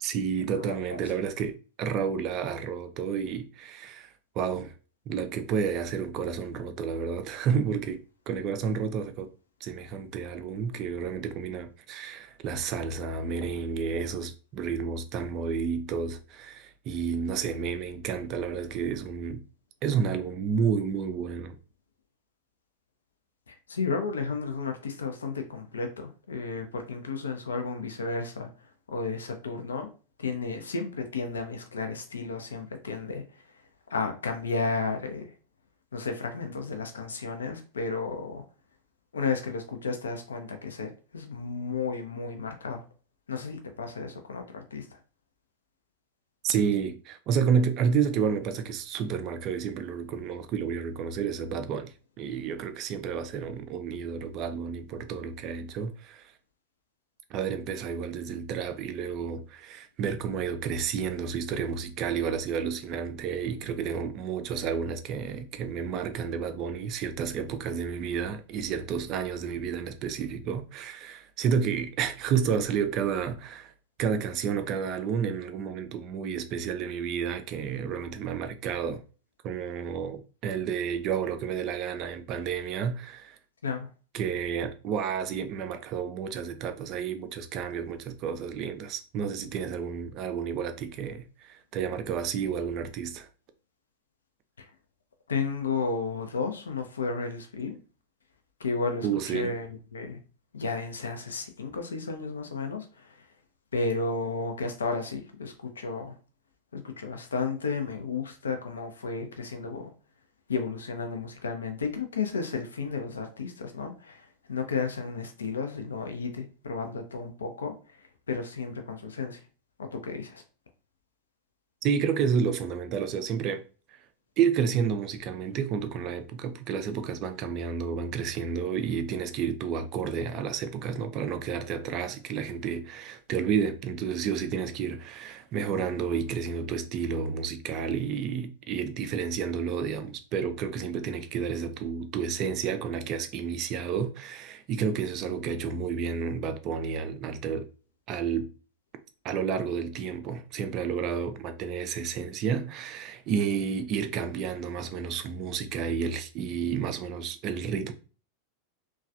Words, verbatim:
Sí, totalmente. La verdad es que Raúl la ha roto y, wow, la que puede hacer un corazón roto, la verdad. Porque con el corazón roto sacó semejante álbum que realmente combina la salsa, merengue, esos ritmos tan moviditos. Y no sé, me, me encanta. La verdad es que es un, es un álbum muy, muy bueno. Sí, Rauw Alejandro es un artista bastante completo, eh, porque incluso en su álbum Viceversa o de Saturno, tiene, siempre tiende a mezclar estilos, siempre tiende a cambiar, eh, no sé, fragmentos de las canciones, pero una vez que lo escuchas te das cuenta que se, es muy, muy marcado. No sé si te pasa eso con otro artista. Sí, o sea, con el artista que igual me pasa que es súper marcado y siempre lo reconozco y lo voy a reconocer es a Bad Bunny. Y yo creo que siempre va a ser un, un ídolo Bad Bunny por todo lo que ha hecho. Haber empezado igual desde el trap y luego ver cómo ha ido creciendo su historia musical igual ha sido alucinante y creo que tengo muchos álbumes que, que me marcan de Bad Bunny, ciertas épocas de mi vida y ciertos años de mi vida en específico. Siento que justo ha salido cada, cada canción o cada álbum en algún momento muy especial de mi vida que realmente me ha marcado, como el de Yo hago lo que me dé la gana en pandemia, Claro. que, wow, sí, me ha marcado muchas etapas ahí, muchos cambios, muchas cosas lindas. No sé si tienes algún álbum igual a ti que te haya marcado así o algún artista. Tengo dos, uno fue Reelsville, que igual lo Uh, sí. escuché eh, ya desde hace cinco o seis años más o menos, pero que hasta ahora sí, lo escucho, lo escucho bastante, me gusta cómo fue creciendo y evolucionando musicalmente. Y creo que ese es el fin de los artistas, ¿no? No quedarse en un estilo, sino ir probando de todo un poco, pero siempre con su esencia. ¿O tú qué dices? Sí, creo que eso es lo fundamental, o sea, siempre ir creciendo musicalmente junto con la época, porque las épocas van cambiando, van creciendo y tienes que ir tú acorde a las épocas, ¿no? Para no quedarte atrás y que la gente te olvide. Entonces sí o sí tienes que ir mejorando y creciendo tu estilo musical y, y ir diferenciándolo, digamos. Pero creo que siempre tiene que quedar esa tu, tu esencia con la que has iniciado y creo que eso es algo que ha hecho muy bien Bad Bunny al, al, ter- al a lo largo del tiempo. Siempre ha logrado mantener esa esencia y ir cambiando más o menos su música y, el, y más o menos el ritmo.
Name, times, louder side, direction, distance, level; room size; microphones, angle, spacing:
voice 1, 0.0-4.7 5.1-8.0 8.3-9.3 9.6-19.4 19.8-21.6 46.4-56.3 57.3-73.7 74.0-79.0 79.4-83.4 84.1-93.3 99.0-99.5 121.8-123.6 123.9-124.0 124.4-147.7 148.1-148.5 149.2-157.9, right 7 dB, 35° right, 0.4 m, -30 dB
voice 2, 0.5-1.0 23.5-28.5 28.9-29.9 30.2-33.2 33.9-35.3 35.9-38.4 39.1-42.8 43.3-44.9 83.6-83.9 94.6-94.7 95.3-97.8 98.6-100.2 100.5-103.1 103.7-106.1 106.7-109.9 110.5-117.7 118.3-119.4 119.8-120.4, left 4 dB, 70° left, 0.4 m, -33 dB
3.0 x 2.3 x 2.4 m
figure-of-eight pair, 90°, 0 cm